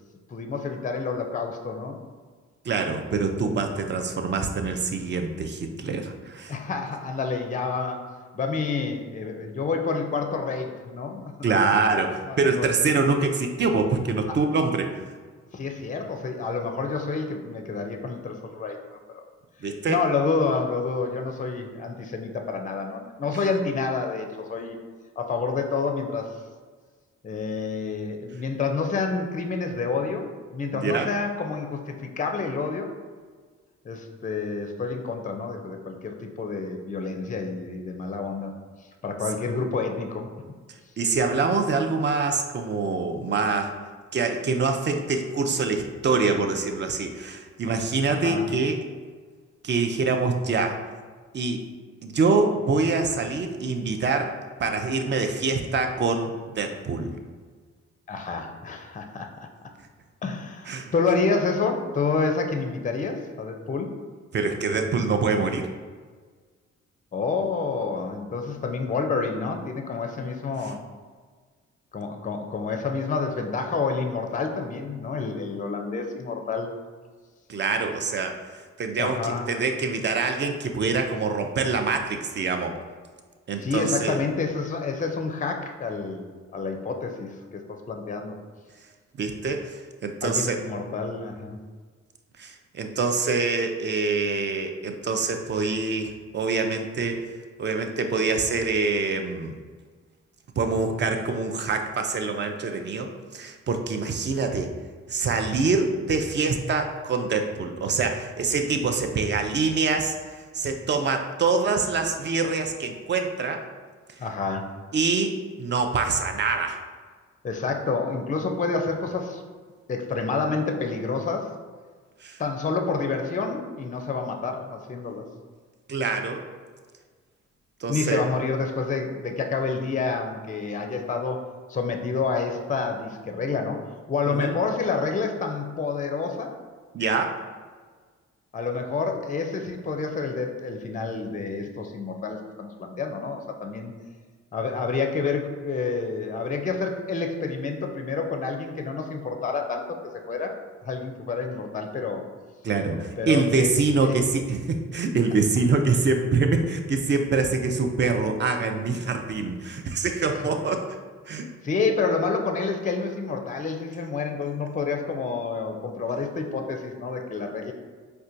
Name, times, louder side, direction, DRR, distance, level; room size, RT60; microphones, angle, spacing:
voice 1, 0.3-2.0 6.5-8.0 8.3-11.3 12.3-13.1 15.5-19.2 19.9-24.8 25.2-26.4 27.2-32.9 33.8-38.5 39.0-40.3 48.1-48.5 58.1-59.5 60.2-63.9 67.1-70.8 71.9-76.7 79.0-79.5 83.6-86.3 86.5-88.4 90.2-91.6 114.2-114.7 117.4-119.4 119.9-121.5 122.4-125.2 127.9-131.4 131.7-136.6 138.5-143.9 144.5-150.0 150.3-150.5 150.9-152.2 153.2-153.7 154.0-154.2 161.6-167.7, left 4 dB, 25° left, 5 dB, 0.4 m, -28 dB
voice 2, 2.6-6.5 11.4-15.0 19.6-20.0 30.7-31.1 41.0-43.7 44.1-48.8 49.6-50.8 51.3-51.6 52.0-54.3 54.6-57.2 60.7-60.9 64.3-65.7 77.5-82.7 83.5-84.2 89.2-90.6 92.4-97.2 97.6-99.6 100.6-104.7 105.1-113.6 114.9-116.8 122.2-122.4 125.9-126.4 127.8-128.2 134.3-134.6 136.9-137.4 152.6-161.0 161.3-161.5, right 4 dB, 35° right, 5 dB, 0.4 m, -25 dB
4.2 x 2.2 x 2.6 m, 1.5 s
supercardioid pair, 55°, 31 cm